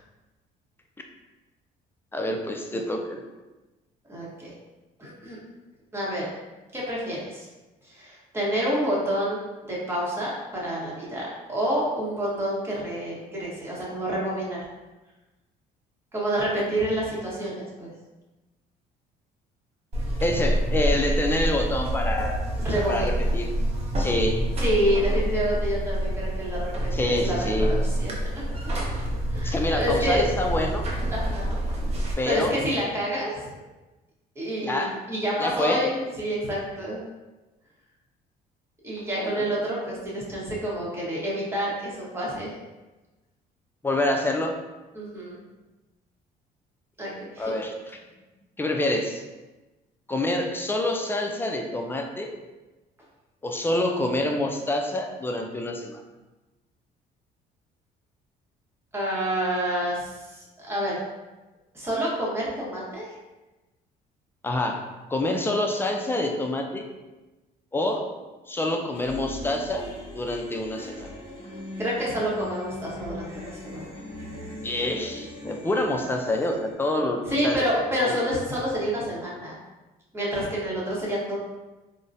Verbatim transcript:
A ver, pues te toca. A ver, ¿qué prefieres? ¿Tener un botón de pausa para la vida o un botón que regrese? O sea, como rebobinar. Como de repetir las situaciones, pues. Ese, el de tener el botón para, para repetir. Sí. Sí, definitivamente yo también creo que el de repetir. Sí, sí, sí. Es que mira, pausar está bueno. Ajá. Pero, pero es que si la cagas y ya, y ya pasó. Ya fue. Sí, exacto. Y ya con el otro, pues tienes chance como que de evitar que eso pase. ¿Volver a hacerlo? Uh-huh. Okay. A ver, ¿qué prefieres? ¿Comer solo salsa de tomate o solo comer mostaza durante una semana? Uh, a ver, ¿solo comer tomate? Ajá, ¿comer solo salsa de tomate o solo comer mostaza durante una semana? Creo que solo comer mostaza durante una semana. Eh, de pura mostaza, ¿eh? O sea, todo lo... Sí, pero, pero solo, solo sería una semana. Mientras que en el otro sería todo.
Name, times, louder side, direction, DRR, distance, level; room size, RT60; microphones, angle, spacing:
voice 1, 2.1-3.2 20.2-22.5 22.8-23.6 24.0-24.4 26.9-27.9 29.4-30.9 32.2-32.6 34.6-35.0 35.4-35.8 39.2-39.5 43.8-44.6 47.4-47.7 48.6-49.2 50.1-52.3 53.4-56.0 64.4-64.8 65.1-66.9 67.7-68.1 68.5-69.9 70.1-71.1 74.6-77.6 78.1-78.2, left 1 dB, 15° left, 3 dB, 0.3 m, -27 dB
voice 2, 4.1-4.5 5.0-5.4 5.9-6.3 6.7-7.5 7.9-9.4 9.7-14.6 16.1-17.9 22.6-23.3 24.6-28.1 28.6-28.7 29.3-30.3 31.1-31.6 32.3-33.5 34.4-37.0 38.8-42.5 44.9-45.4 47.0-47.5 58.9-61.0 61.7-63.1 71.8-73.9 77.3-79.5 80.1-81.4, equal, 15° right, -6 dB, 1.0 m, -28 dB
Buzz, 19.9-32.1, right 1 dB, 40° right, 0.6 m, -27 dB
sound 1, 68.9-76.7, left 1 dB, 35° left, 1.2 m, -39 dB
3.7 x 2.1 x 2.6 m, 1.1 s
cardioid pair, 110°, 17 cm